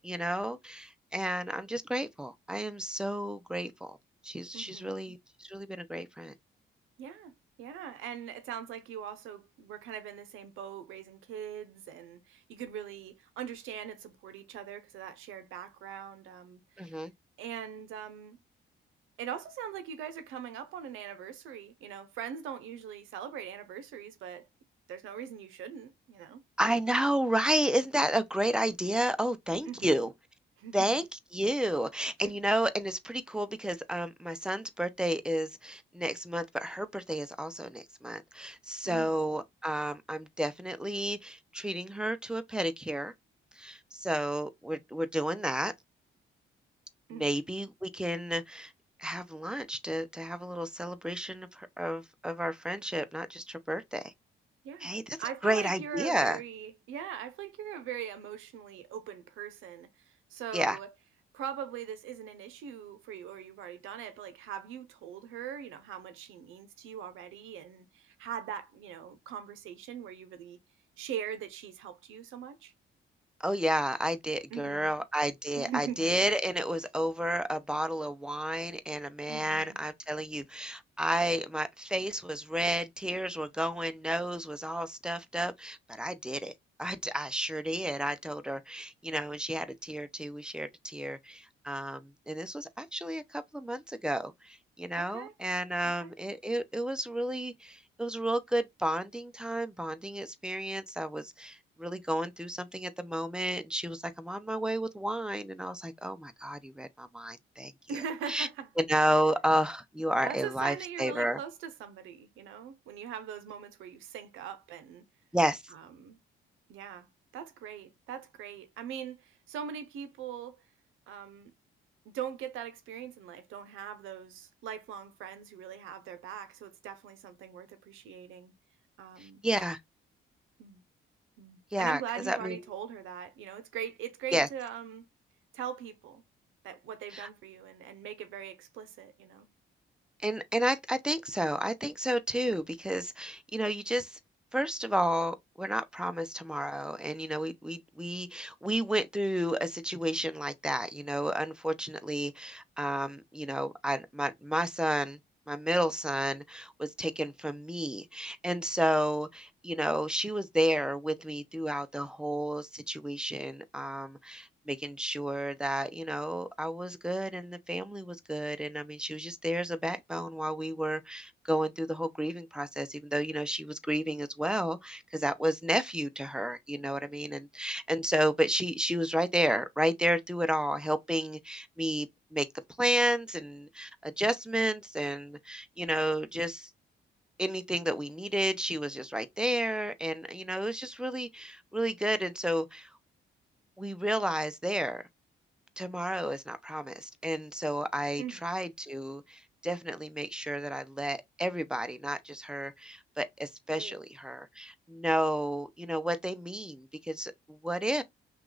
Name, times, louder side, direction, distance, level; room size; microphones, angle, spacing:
voice 1, 0.0-4.0 4.2-6.3 16.8-17.1 26.6-30.1 30.7-31.0 31.3-43.1 43.6-45.7 47.1-48.7 49.0-54.1 54.8-55.2 55.4-56.4 60.5-60.8 73.4-86.5 86.8-107.7 108.3-108.5 108.8-111.4 115.3-115.6 129.2-129.8 131.7-132.0 132.3-132.6 134.3-134.5 137.1-137.3 140.2-144.2 144.5-155.2 155.5-182.5 182.8-186.7 187.4-192.9 193.8-195.0 195.8-208.0, right 1 dB, 5° right, 0.4 m, -32 dB
voice 2, 4.5-4.9 7.0-17.0 17.4-18.4 19.2-24.5 24.9-26.4 29.7-30.1 30.6-30.9 38.8-39.1 47.1-47.3 54.6-54.9 55.2-60.9 61.3-70.6 71.0-72.7 74.5-74.9 75.6-76.2 79.3-79.8 95.0-95.3 96.0-96.1 107.9-108.7 110.2-115.0 115.7-116.2 116.7-117.1 117.3-120.6 121.1-121.5 122.1-128.5 129.0-129.4 130.6-130.8 131.4-135.1 135.5-136.2 136.6-139.5 198.2-198.4 203.7-204.0, right 9 dB, 85° right, 0.7 m, -41 dB
2.9 x 2.3 x 3.7 m
cardioid pair, 90°, 20 cm